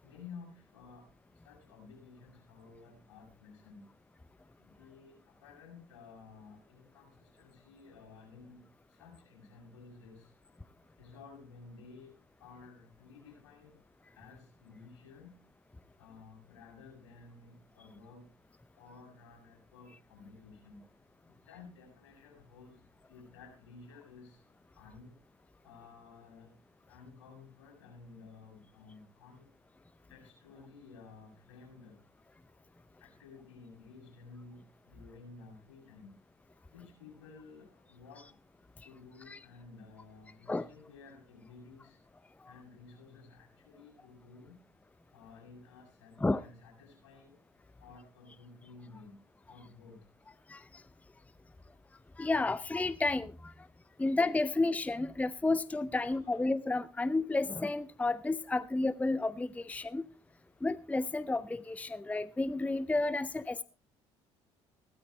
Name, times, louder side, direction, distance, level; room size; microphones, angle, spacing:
voice 1, 0.0-1.1 1.3-3.8 4.6-8.6 8.9-10.3 11.0-12.1 12.4-13.8 14.1-15.4 16.0-18.3 18.8-20.9 21.2-22.8 23.1-24.4 24.8-25.2 25.6-26.5 26.9-29.5 30.1-32.0 33.0-36.1 36.7-38.3 38.8-42.0 42.4-44.6 45.1-47.4 47.8-49.1 49.5-50.1 56.0-56.1 62.5-62.8 63.4-63.6, left 4 dB, 80° left, 7.0 m, -54 dB
voice 2, 52.2-53.3 54.0-60.0 60.6-63.6, left 2 dB, 10° left, 0.6 m, -31 dB
17.0 x 13.0 x 3.3 m
hypercardioid pair, 60°, 15 cm